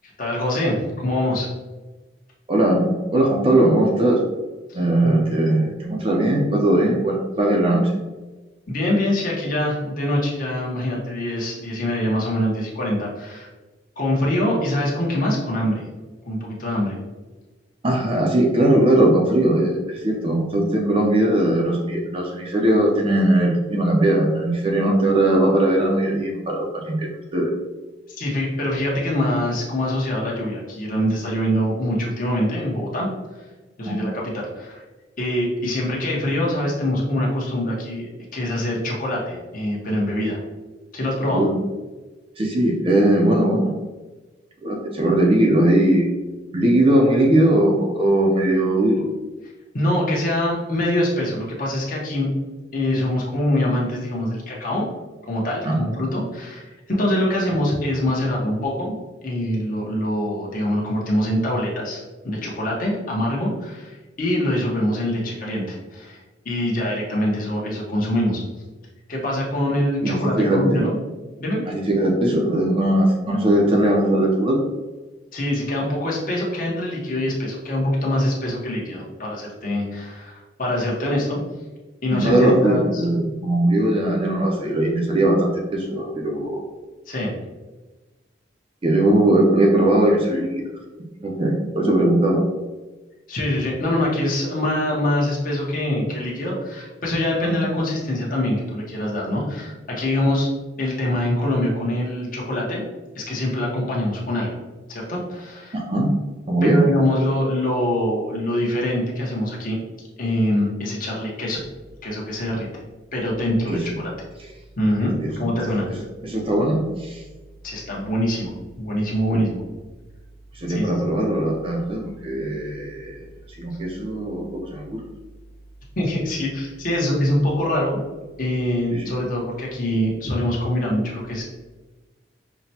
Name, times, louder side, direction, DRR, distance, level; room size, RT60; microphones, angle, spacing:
voice 1, 0.2-1.5 4.7-5.2 8.7-13.5 14.0-15.9 16.3-17.0 28.2-33.1 33.8-34.8 35.2-40.4 40.9-41.5 49.7-52.3 52.7-54.8 55.3-59.0 59.2-66.2 66.4-68.4 69.1-71.0 71.4-71.7 75.3-81.4 82.0-83.0 87.1-87.3 93.3-100.5 100.8-102.8 103.1-104.6 104.9-105.7 106.6-109.8 110.2-111.6 112.0-112.7 113.1-114.1 114.8-115.9 117.6-119.6 120.7-121.1 126.0-128.0 128.4-131.4, left 1 dB, 45° left, -4 dB, 1.0 m, -24 dB
voice 2, 2.5-4.2 4.7-8.0 17.8-27.6 33.9-34.0 41.3-41.6 42.4-43.7 44.6-46.1 46.5-49.1 55.6-55.9 70.0-71.0 71.7-74.6 82.1-86.6 88.8-90.7 91.2-92.5 97.4-97.5 105.7-106.1 106.5-106.8 113.7-114.0 115.2-115.5 115.9-117.2 119.3-119.4 120.5-123.2 123.6-125.0 128.9-129.1, right 1 dB, 30° right, -1 dB, 0.5 m, -19 dB
5.7 x 2.1 x 2.8 m, 1.2 s
head